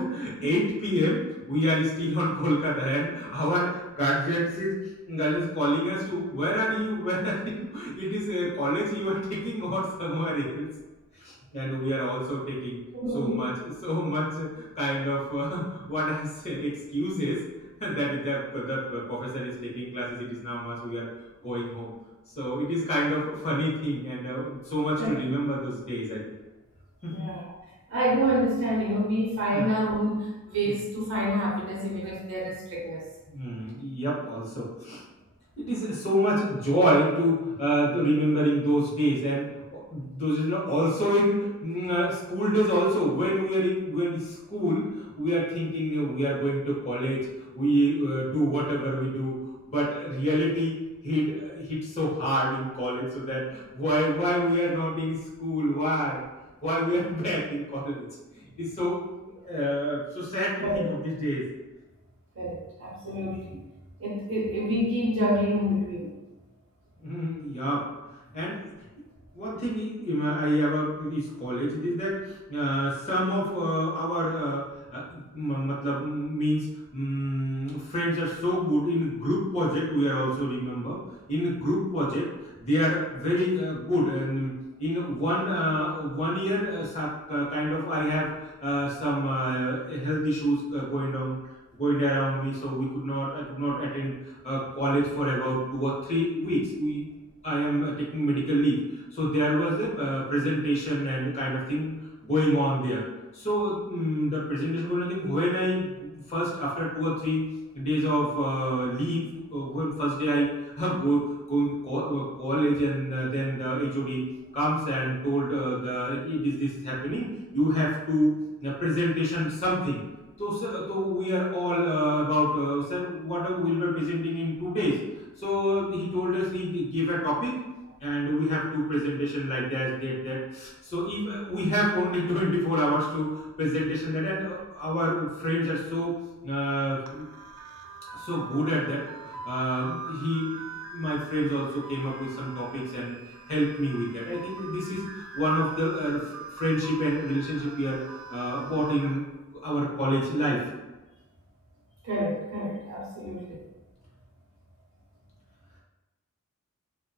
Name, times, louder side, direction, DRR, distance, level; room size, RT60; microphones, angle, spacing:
voice 1, 0.0-4.8 5.1-10.7 11.2-12.8 13.1-21.1 21.4-21.9 22.4-26.2 27.0-27.3 29.5-29.7 30.6-30.8 32.4-32.5 33.3-35.0 35.6-56.2 56.6-58.1 58.3-61.4 67.0-67.8 68.3-68.6 69.3-76.7 76.9-81.0 81.3-82.3 82.6-84.5 84.8-91.4 91.8-97.1 97.4-101.9 102.2-103.0 103.3-107.4 107.7-114.2 114.5-118.3 118.6-120.0 120.4-125.0 125.4-127.6 128.0-136.1 136.4-137.2 138.1-140.6 140.9-143.2 143.5-148.0 148.3-149.2 149.6-150.6, equal, 30° left, -5 dB, 0.7 m, -28 dB
voice 2, 12.9-13.5 25.0-25.1 27.1-27.5 27.9-33.1 60.6-60.9 62.4-63.6 64.0-66.1 152.0-153.6, equal, 60° right, -4 dB, 0.7 m, -28 dB
sound 1, 137.1-149.2, right 4 dB, 75° right, 0.3 m, -42 dB
2.6 x 2.2 x 2.2 m, 1.1 s
head